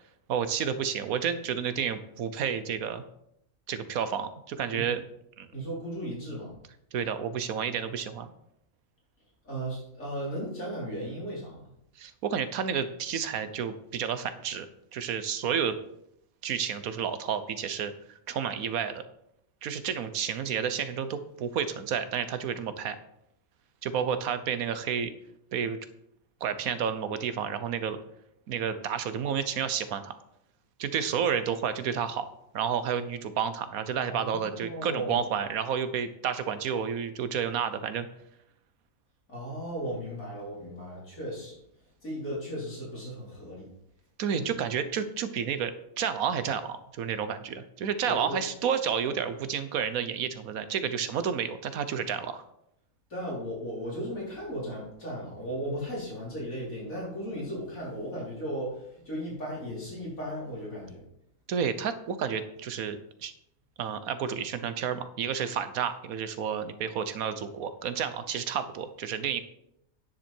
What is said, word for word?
哦，我气得不行，我真觉得那电影不配这个这个票房，就感觉你说孤注一掷吗？对的，我不喜欢，一点都不喜欢。呃呃，能讲讲原因为啥吗？我感觉他那个题材就比较的反直，就是所有剧情都是老套，并且是充满意外的，就是这种情节在现实中都不会存在，但是他就会这么拍。就包括他被那个黑被拐骗到某个地方，然后那个那个打手就莫名其妙喜欢他，就对所有人都坏，就对他好，然后还有女主帮他，然后就乱七八糟的，就各种光哦环，然后又被大使馆救，又又这又那的，反正哦，我明白了，我明白了，确实，这一个确实是不是很合理。对，就感觉就就比那个战狼还战狼，就是那种感觉，就是战狼还对我，是多少有点吴京个人的演绎成分在，这个就什么都没有，但他就是战狼。但我我我就是没看过战战狼，我我不太喜欢这一类的电影，但是孤注一掷我看过，我感觉就就一般，也是一般，我就感觉。对他，我感觉就是，嗯、爱国主义宣传片儿嘛，一个是反诈，一个是说你背后强大的祖国，跟战狼其实差不多，就是另一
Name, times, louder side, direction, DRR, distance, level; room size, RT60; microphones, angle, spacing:
voice 1, 0.3-3.0 3.7-5.0 5.4-5.5 6.9-8.3 12.0-14.7 14.9-15.8 16.4-17.9 18.3-19.0 19.6-23.0 23.8-25.1 25.5-25.8 26.4-28.0 28.5-30.2 30.8-32.3 32.5-38.1 44.2-52.4 61.5-63.3 63.8-69.4, right 7 dB, 85° right, 12 dB, 1.3 m, -30 dB
voice 2, 5.5-6.5 9.4-11.6 34.1-35.3 39.3-41.6 42.0-43.7 44.3-44.4 48.0-48.4 53.1-61.0, equal, 75° left, -6 dB, 4.5 m, -36 dB
10.0 x 7.4 x 4.4 m, 0.77 s
omnidirectional pair, 1.5 m